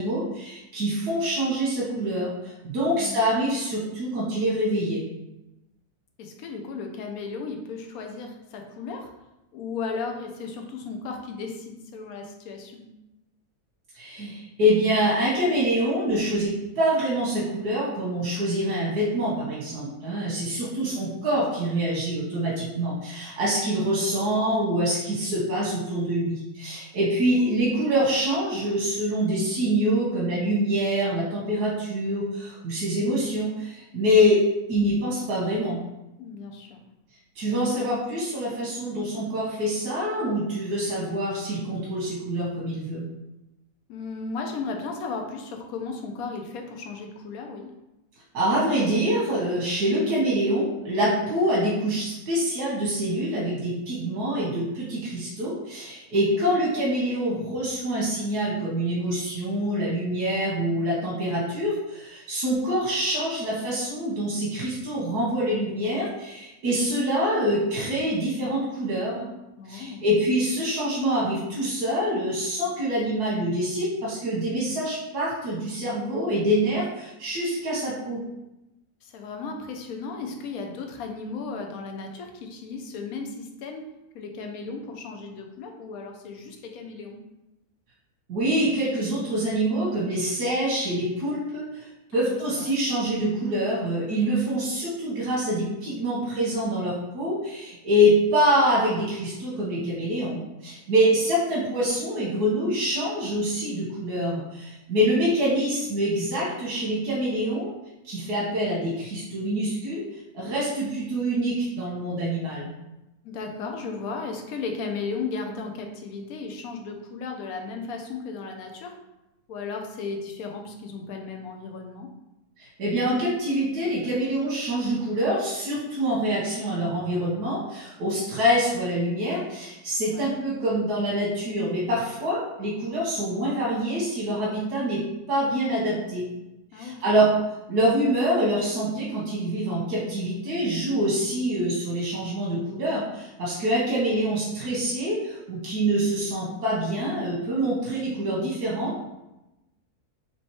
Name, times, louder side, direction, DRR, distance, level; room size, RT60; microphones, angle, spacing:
voice 1, 0.0-5.0 13.9-34.4 34.7-35.8 37.3-43.0 48.3-69.3 69.7-78.2 88.3-107.7 108.0-110.0 110.3-112.7 122.6-135.0 135.3-136.3 136.7-137.3 137.7-149.1, equal, 80° right, -6 dB, 1.5 m, -25 dB
voice 2, 2.9-3.4 6.2-9.1 9.5-12.9 20.8-21.2 27.4-27.6 36.2-36.8 43.9-47.7 56.4-56.5 69.6-70.0 79.0-83.8 84.1-87.2 92.1-92.7 105.8-106.1 113.2-119.0 119.5-122.1 130.1-130.4 136.7-137.3, left 4 dB, 75° left, 3 dB, 1.1 m, -35 dB
4.2 x 3.1 x 3.0 m, 0.97 s
omnidirectional pair, 1.6 m